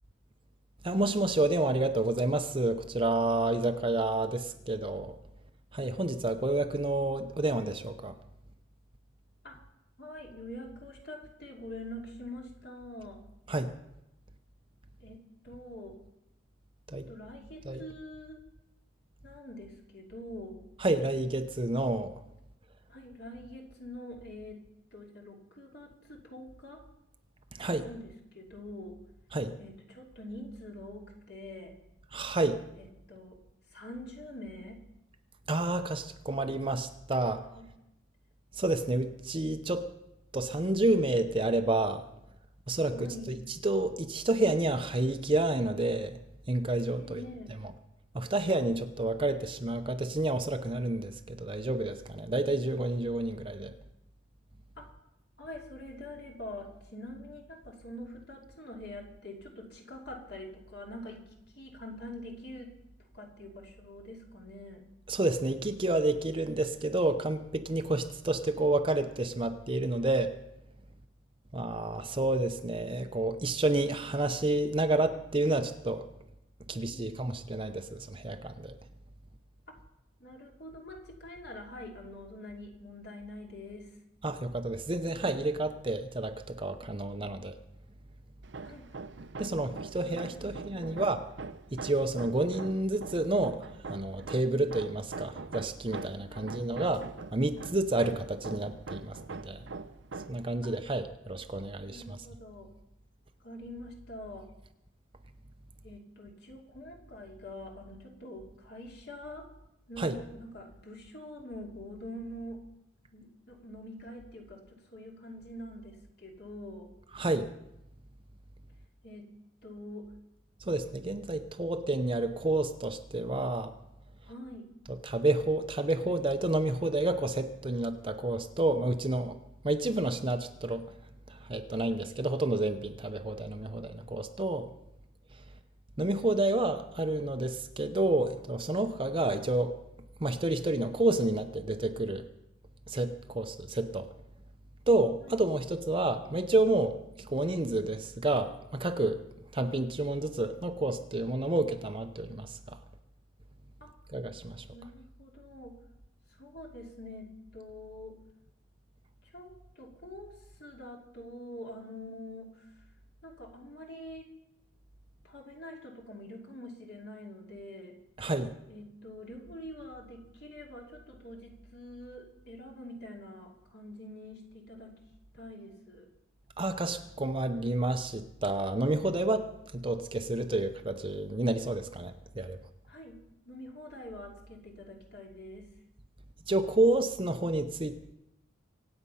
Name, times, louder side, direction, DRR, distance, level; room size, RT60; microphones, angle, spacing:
voice 1, 0.8-5.2 5.7-8.1 13.5-13.7 16.9-17.1 17.7-17.8 20.8-22.1 27.6-27.9 29.3-29.5 32.1-32.6 35.5-37.4 38.5-39.9 40.3-42.0 42.7-43.4 43.6-46.2 46.5-47.2 47.6-47.7 48.1-53.7 65.1-70.4 71.5-76.1 76.7-78.8 84.2-87.6 89.4-91.2 91.7-99.6 100.3-102.2 110.0-110.1 117.1-117.5 120.6-123.7 124.9-129.4 129.6-130.9 131.3-134.7 136.0-139.8 140.2-142.2 142.9-144.1 144.9-149.2 149.5-152.8 154.1-154.7 168.2-168.5 176.6-179.5 179.7-182.6 186.5-188.1, right 2 dB, 25° right, 8 dB, 0.7 m, -29 dB
voice 2, 10.0-13.2 15.0-16.0 17.1-18.4 19.2-20.6 22.9-24.6 24.9-26.8 27.7-29.0 29.6-31.7 32.8-33.4 33.7-34.8 37.5-37.7 42.9-43.3 47.0-47.5 54.8-54.9 55.4-62.7 63.1-64.8 76.7-77.2 79.7-79.8 80.2-84.0 88.6-88.9 89.5-89.7 90.0-91.1 96.2-96.5 100.6-100.7 101.9-102.7 103.4-104.5 105.8-109.5 109.9-112.6 113.1-116.9 119.0-119.3 119.6-120.1 124.2-124.7 145.2-145.4 153.8-153.9 154.7-155.8 156.4-158.2 159.2-162.8 163.2-164.3 165.2-167.9 168.7-175.0 175.3-176.1 182.9-183.2 183.4-185.7, left 1 dB, 55° left, 1 dB, 2.8 m, -45 dB
Hammer, 88.4-100.5, right 4 dB, 65° right, 0.7 m, -43 dB
25.0 x 8.7 x 5.6 m, 0.86 s
head